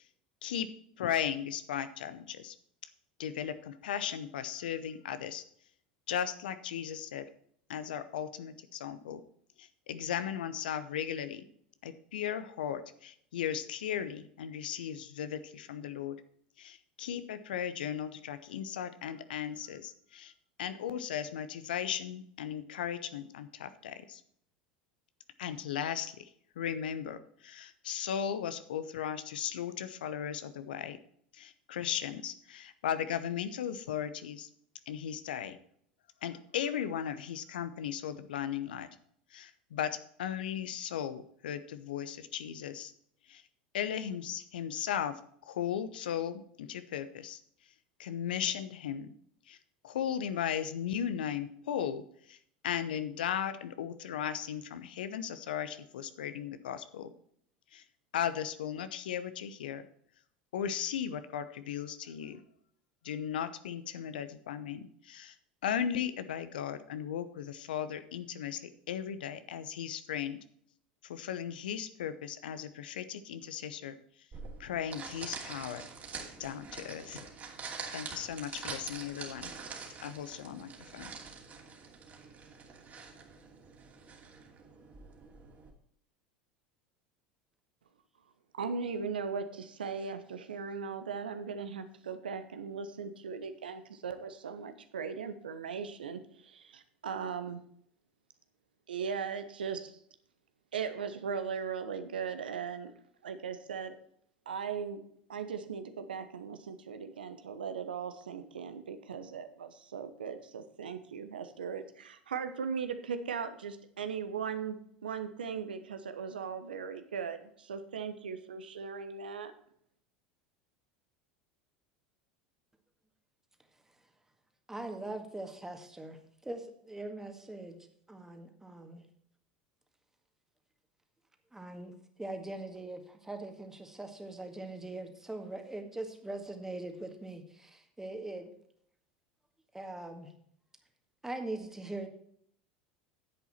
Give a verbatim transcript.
Keep praying despite challenges. Develop compassion by serving others, just like Jesus did, as our ultimate example. Examine oneself regularly. A pure heart hears clearly and receives vividly from the Lord. Keep a prayer journal to track insight and answers, and also as motivation and encouragement on tough days. And lastly, remember, Saul was authorized to slaughter followers of the way, Christians, by the governmental authorities in his day, and every one of his company saw the blinding light. But only Saul heard the voice of Jesus. Elohim himself called Saul into purpose, commissioned him, called him by his new name, Paul, and endowed and authorized him from heaven's authority for spreading the gospel. Others will not hear what you hear, or see what God reveals to you. Do not be intimidated by men. Only obey God and walk with the Father intimately every day as his friend, fulfilling his purpose as a prophetic intercessor, praying his power down to earth. Thank you so much for listening, everyone. I hold still my microphone. I don't even know what to say after hearing all that. I'm going to have to go back and listen to it again because there was so much great information. Um, yeah, it just, it was really, really good. And like I said, I I just need to go back and listen to it again to let it all sink in because it was so good. So thank you, Hester. It's hard for me to pick out just any one one thing because it was all very good. So thank you for sharing that. I love this, Hester. This your message on um, on the identity of prophetic intercessors' identity. It so re- it just resonated with me. It, it um, I needed to hear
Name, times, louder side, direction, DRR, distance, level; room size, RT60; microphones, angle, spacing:
voice 1, 1.0-2.5 3.2-5.4 6.1-7.2 7.7-9.2 9.6-11.4 11.8-16.2 16.6-20.3 20.6-24.2 25.4-26.3 26.6-31.0 31.3-34.5 34.9-35.6 36.2-38.9 39.3-42.9 43.3-43.4 43.7-47.4 48.0-49.1 49.5-49.6 49.8-52.4 52.6-57.1 57.7-57.8 58.1-59.8 60.5-62.4 63.0-65.4 65.6-70.4 71.0-73.9 74.6-75.9 76.4-77.2 77.9-79.5 80.0-81.1, left 9 dB, 70° left, 12 dB, 0.8 m, -36 dB
sound 1, 74.3-85.7, right 5 dB, 30° right, 2.6 m, -45 dB
voice 2, 88.6-97.6 98.9-99.9 100.7-102.9 103.2-103.9 104.5-119.5, right 6 dB, 80° right, 10 dB, 1.0 m, -38 dB
voice 3, 124.7-127.8 128.1-129.0 131.5-131.9 132.2-138.5 139.7-140.3 141.2-142.1, right 2 dB, 10° right, 5 dB, 1.9 m, -41 dB
10.0 x 8.2 x 4.3 m, 0.66 s
figure-of-eight pair, 80°, 5 cm